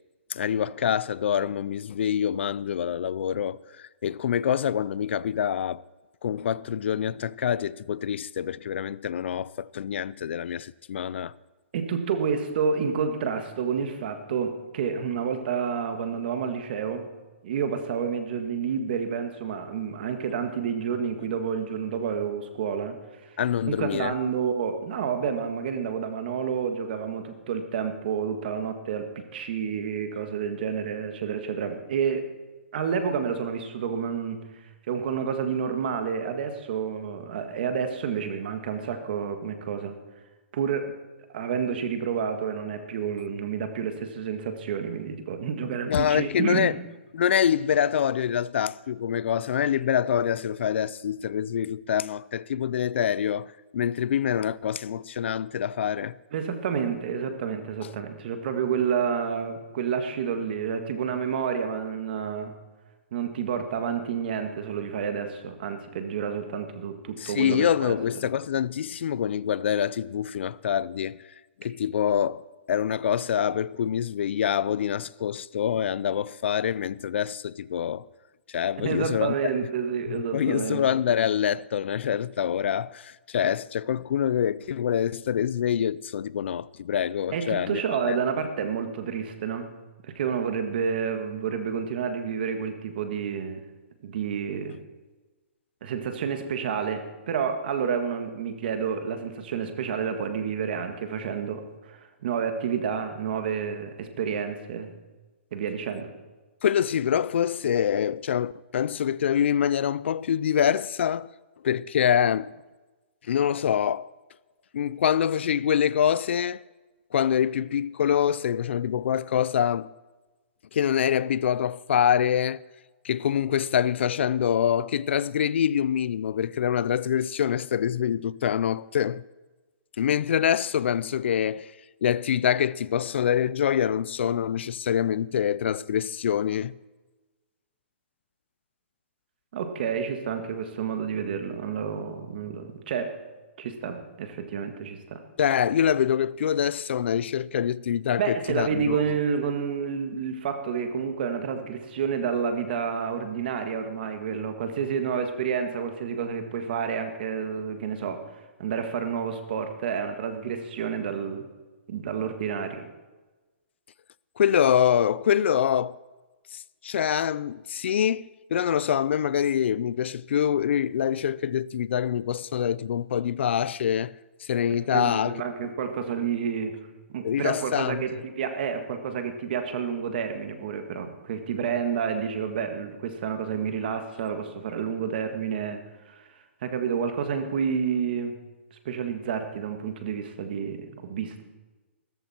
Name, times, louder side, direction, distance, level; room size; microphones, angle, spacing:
voice 1, 0.3-5.8 6.2-11.3 23.4-24.1 45.9-46.8 47.1-56.2 67.2-71.2 71.6-72.4 72.7-78.1 78.5-79.5 80.3-87.8 88.1-88.2 106.6-111.3 111.6-112.5 113.3-114.1 114.7-116.6 117.1-119.9 120.7-122.6 123.0-129.2 130.0-131.7 132.0-136.8 145.4-149.0 164.4-166.0 166.5-174.1 174.4-175.4 177.2-178.0, left 9 dB, 65° left, 0.4 m, -25 dB
voice 2, 11.7-17.1 17.4-23.0 23.2-23.3 23.6-32.3 32.7-34.4 34.9-40.0 40.5-40.9 41.3-46.8 56.3-62.5 63.1-68.0 78.8-80.8 87.3-89.7 90.0-93.6 94.0-94.8 95.8-104.9 105.5-106.1 139.5-143.2 143.6-145.2 148.2-158.2 158.6-161.5 161.9-162.9 174.9-176.8 177.1-185.8 186.1-186.2 186.6-188.4 188.9-191.4, right 7 dB, 50° right, 1.8 m, -29 dB
14.5 x 14.0 x 4.4 m
hypercardioid pair, 160°, 7 cm